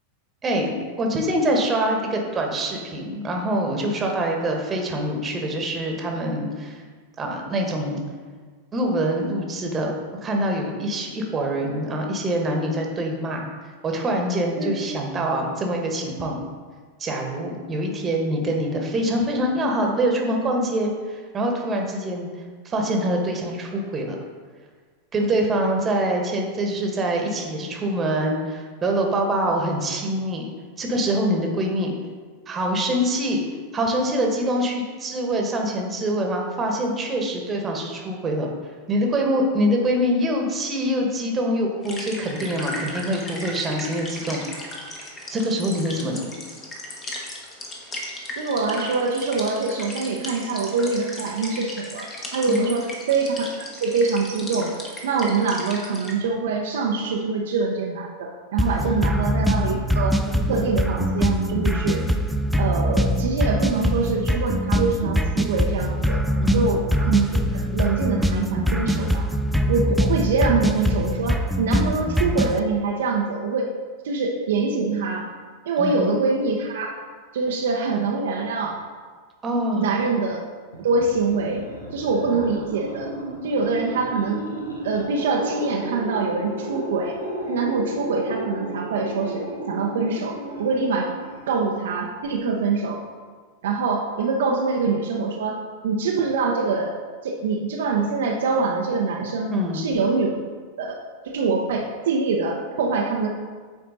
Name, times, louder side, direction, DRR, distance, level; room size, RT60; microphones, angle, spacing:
voice 1, 0.4-6.8 7.2-8.0 8.7-13.4 13.8-16.4 17.0-22.3 22.6-24.2 25.1-30.4 30.8-31.9 32.5-33.4 33.7-38.5 38.9-44.4 45.3-46.3 52.5-52.7 58.8-58.9 66.4-66.7 75.8-76.1 79.4-79.9 99.5-99.8, right 1 dB, 20° right, 1 dB, 1.3 m, -24 dB
sound 1, 41.8-56.1, left 1 dB, 25° left, 1.4 m, -36 dB
voice 2, 48.4-52.1 52.3-54.7 55.0-60.1 60.5-62.0 62.6-66.2 66.5-69.3 69.7-73.7 74.0-75.3 75.7-76.9 77.3-78.8 79.8-80.4 80.8-81.6 81.9-83.1 83.4-84.4 84.8-87.2 87.5-91.1 91.5-93.0 93.6-95.6 95.8-96.9 97.2-100.4 100.8-101.0 101.2-103.3, right 4 dB, 60° right, -1 dB, 0.7 m, -24 dB
sound 2, 58.6-72.6, equal, ahead, 0.4 m, -23 dB
sound 3, 80.7-91.8, right 1 dB, 80° left, 1.3 m, -34 dB
8.0 x 4.4 x 3.9 m, 1.5 s
figure-of-eight pair, 90°, 0 cm